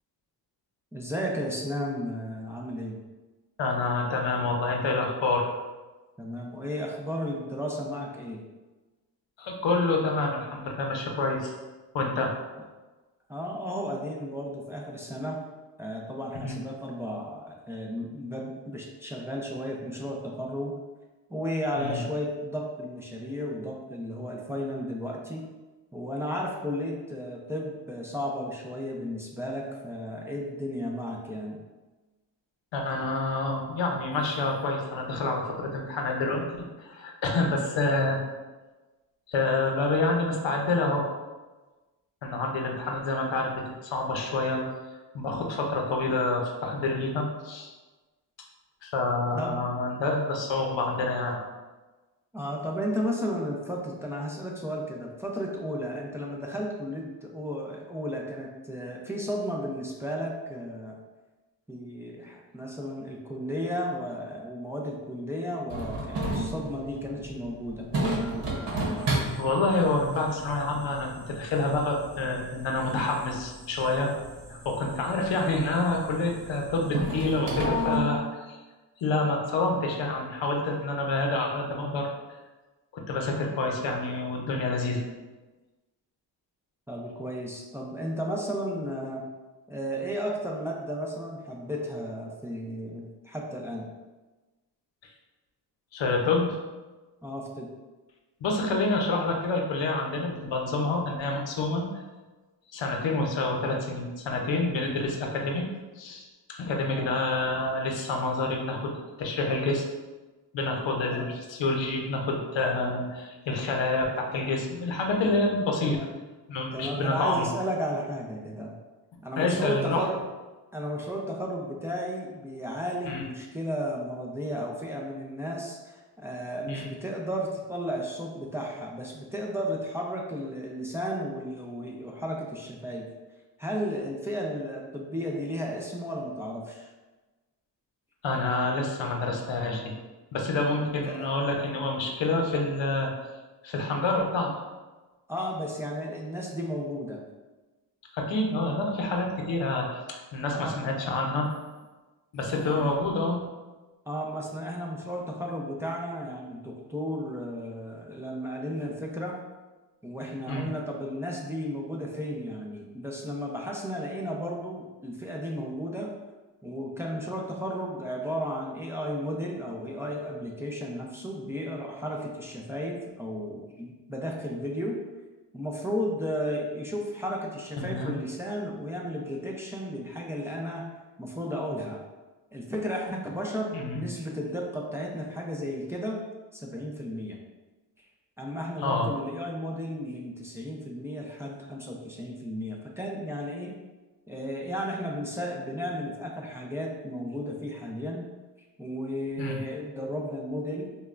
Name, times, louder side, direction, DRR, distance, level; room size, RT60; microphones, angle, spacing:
voice 1, 0.9-3.0 6.2-8.4 13.3-15.4 15.8-20.7 21.3-25.4 25.9-31.6 49.3-49.6 52.3-61.0 61.7-67.9 86.9-89.2 89.7-93.9 97.2-97.7 106.9-107.2 111.1-111.3 115.8-116.1 116.7-118.7 119.2-120.2 120.7-133.1 133.6-136.9 140.8-141.2 141.5-141.7 145.3-147.2 150.5-151.2 151.4-151.5 152.5-153.0 154.1-159.4 160.0-166.1 166.6-175.0 175.5-180.8 181.2-182.0 182.5-186.2 186.5-187.4 188.0-188.1 188.4-193.8 194.3-198.3 198.8-201.0, equal, 5° right, -2 dB, 0.5 m, -34 dB
voice 2, 3.6-5.5 9.4-11.5 11.9-12.3 16.4-16.6 21.8-22.0 32.7-38.2 39.3-41.0 42.2-44.7 45.1-47.7 48.8-51.4 69.4-74.1 74.5-78.6 79.0-82.1 82.9-85.0 95.9-96.6 98.4-101.9 102.7-105.7 106.0-109.9 110.5-116.0 116.5-117.5 119.4-120.1 123.1-123.2 126.7-126.9 138.2-139.9 140.3-143.1 143.6-144.5 148.1-151.5 152.3-153.4 160.5-160.7 177.8-178.1 183.7-184.1 188.8-189.1 199.4-199.6, left 3 dB, 85° left, 1 dB, 0.7 m, -28 dB
sound 1, 65.7-78.0, right 1 dB, 70° right, 1.0 m, -33 dB
5.2 x 2.3 x 2.4 m, 1.2 s
cardioid pair, 85°, 43 cm